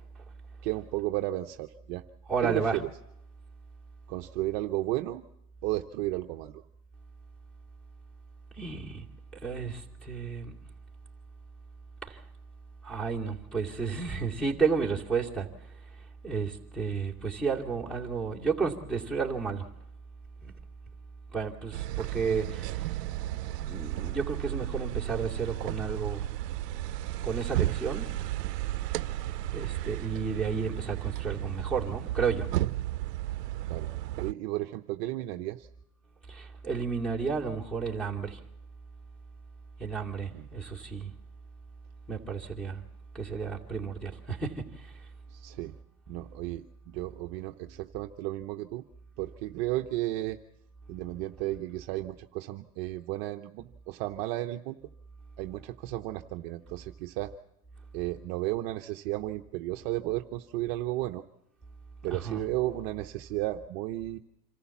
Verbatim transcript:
que es un poco para pensar, ¿ya? ¿Qué prefieres? ¿Construir algo bueno o destruir algo malo? Y este... Ay, no, pues sí, tengo mi respuesta. Este, pues sí, algo, algo, yo creo destruir algo malo. Bueno, pues porque yo creo que es mejor empezar de cero con algo, con esa lección, este, y de ahí empezar a construir algo mejor, ¿no? Creo yo. Claro. Y, y por ejemplo, ¿qué eliminarías? Eliminaría a lo mejor el hambre. El hambre, eso sí, me parecería que sería primordial. Sí, no, oye, yo opino exactamente lo mismo que tú, porque creo que independiente de que quizás hay muchas cosas eh, buenas en el mundo, o sea, malas en el mundo, hay muchas cosas buenas también. Entonces quizás eh, no veo una necesidad muy imperiosa de poder construir algo bueno, pero Ajá. sí veo una necesidad muy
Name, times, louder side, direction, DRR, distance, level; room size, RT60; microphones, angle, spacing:
voice 1, 0.6-2.0 2.4-2.9 4.1-5.2 5.6-6.6 33.7-33.9 34.2-35.7 40.3-40.5 45.3-45.8 46.1-48.8 49.2-50.4 50.9-54.8 55.4-57.3 57.9-61.2 62.0-64.2, right 16 dB, 40° right, 5 dB, 0.8 m, -33 dB
voice 2, 2.3-2.8 8.6-9.0 9.4-10.5 12.1-12.2 12.8-15.5 16.2-19.6 20.4-20.5 21.3-22.8 23.6-26.2 27.2-28.1 29.5-32.5 36.3-38.4 39.8-41.1 42.1-42.8 43.1-44.9 62.0-62.5, right 5 dB, ahead, -5 dB, 2.5 m, -32 dB
sound 1, 21.7-34.3, right 14 dB, 80° right, 0.7 m, -33 dB
26.5 x 14.0 x 7.2 m, 0.86 s
hypercardioid pair, 135°, 48 cm